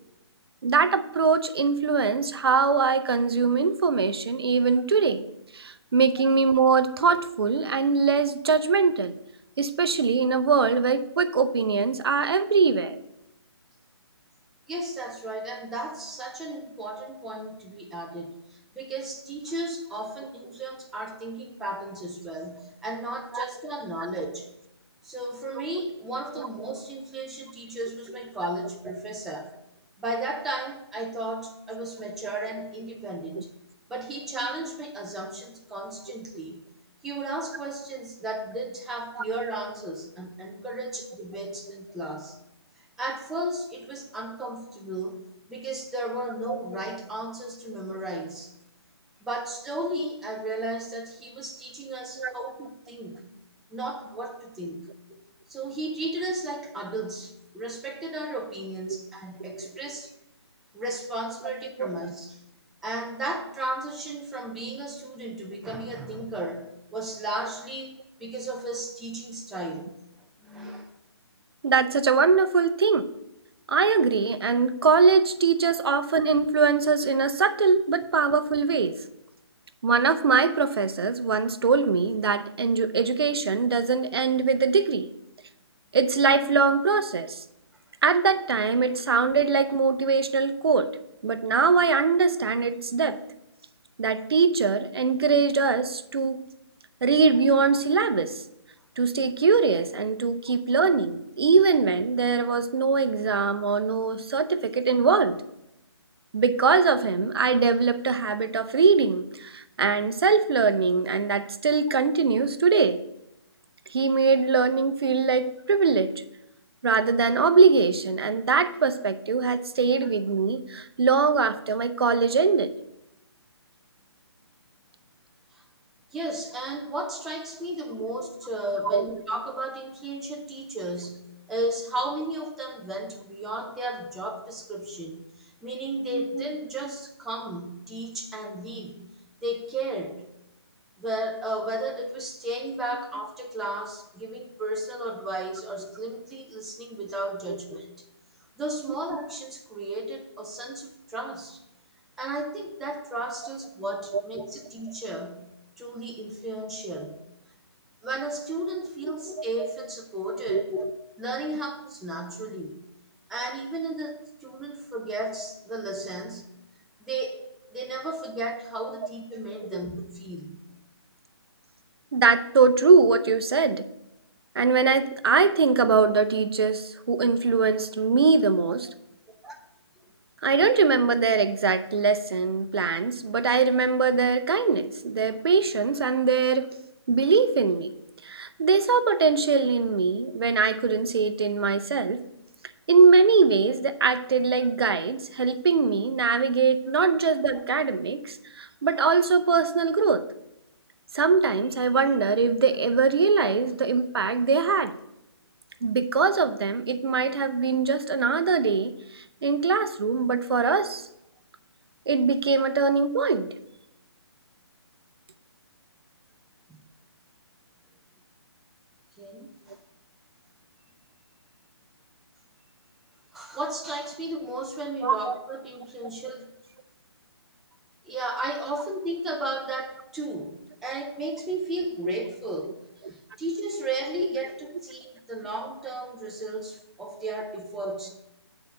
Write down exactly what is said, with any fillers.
That approach influenced how I consume information even today, making me more thoughtful and less judgmental, especially in a world where quick opinions are everywhere. Yes, that's right, and that's such an important point to be added because teachers often influence our thinking patterns as well, and not just our knowledge. So, for me, one of the most influential teachers was my college professor. By that time, I thought I was mature and independent, but he challenged my assumptions constantly. He would ask questions that didn't have clear answers and encourage debates in class. At first, it was uncomfortable because there were no right answers to memorize. But slowly, I realized that he was teaching us how to think, not what to think. So he treated us like adults, respected our opinions, and expressed responsibility from us. And that transition from being a student to becoming a thinker was largely because of his teaching style. That's such a wonderful thing. I agree, and college teachers often influence us in a subtle but powerful ways. One of my professors once told me that edu- education doesn't end with a degree. It's lifelong process. At that time it sounded like motivational quote, but now I understand its depth. That teacher encouraged us to read beyond syllabus, to stay curious and to keep learning, even when there was no exam or no certificate involved. Because of him, I developed a habit of reading and self learning, and that still continues today. He made learning feel like privilege rather than obligation, and that perspective has stayed with me long after my college ended. Yes, and what strikes me the most uh, when we talk about influential teachers is how many of them went beyond their job description, meaning they didn't just come, teach, and leave. They cared, where, uh, whether it was staying back after class, giving personal advice, or simply listening without judgment. Those small actions created a sense of trust. And I think that trust is what makes a teacher truly influential. When a student feels safe and supported, learning happens naturally. And even if the student forgets the lessons, they, they never forget how the teacher made them feel. That's so true what you said. And when I, I think about the teachers who influenced me the most, I don't remember their exact lesson plans, but I remember their kindness, their patience, and their belief in me. They saw potential in me when I couldn't see it in myself. In many ways, they acted like guides, helping me navigate not just the academics but also personal growth. Sometimes I wonder if they ever realized the impact they had. Because of them, it might have been just another day in classroom, but for us, it became a turning point. Okay. What strikes me the most when we talk about influential, yeah, I often think about that too, and it makes me feel grateful. Teachers rarely get to see the long term results of their efforts.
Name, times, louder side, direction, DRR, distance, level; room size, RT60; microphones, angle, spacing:
voice 1, 0.6-9.1 9.6-13.0 23.3-23.4 33.4-33.5 39.2-39.3 52.2-52.4 58.9-59.0 59.5-59.7 61.8-61.9 71.6-73.1 73.7-78.9 79.8-85.1 85.9-87.4 88.0-90.9 91.2-93.2 94.0-96.4 97.0-98.4 99.0-105.4 106.3-113.0 113.9-116.1 116.8-122.7 128.9-129.1 136.1-136.2 160.5-160.6 172.1-173.9 174.5-178.9 180.4-186.7 187.1-187.9 188.2-192.2 192.9-200.3 201.1-205.0 205.8-211.1 212.1-213.5 225.0-225.2, right 5 dB, 60° right, 10 dB, 0.7 m, -22 dB
voice 2, 14.7-24.5 25.0-29.5 30.0-33.5 33.9-36.7 37.0-42.4 43.0-45.2 45.5-48.5 49.2-53.2 53.7-54.9 55.5-60.1 60.7-62.4 62.8-70.0 70.4-70.9 125.5-125.6 126.1-139.1 139.4-140.2 141.0-148.0 148.6-151.6 152.2-155.5 155.8-157.2 158.0-160.8 161.2-162.8 163.3-166.4 167.0-170.6 179.4-179.5 196.9-197.0 219.2-219.8 223.3-226.5 228.0-232.8 233.1-238.1, right 1 dB, ahead, 0 dB, 0.3 m, -34 dB
9.0 x 3.9 x 6.7 m, 0.85 s
figure-of-eight pair, 155°, 14 cm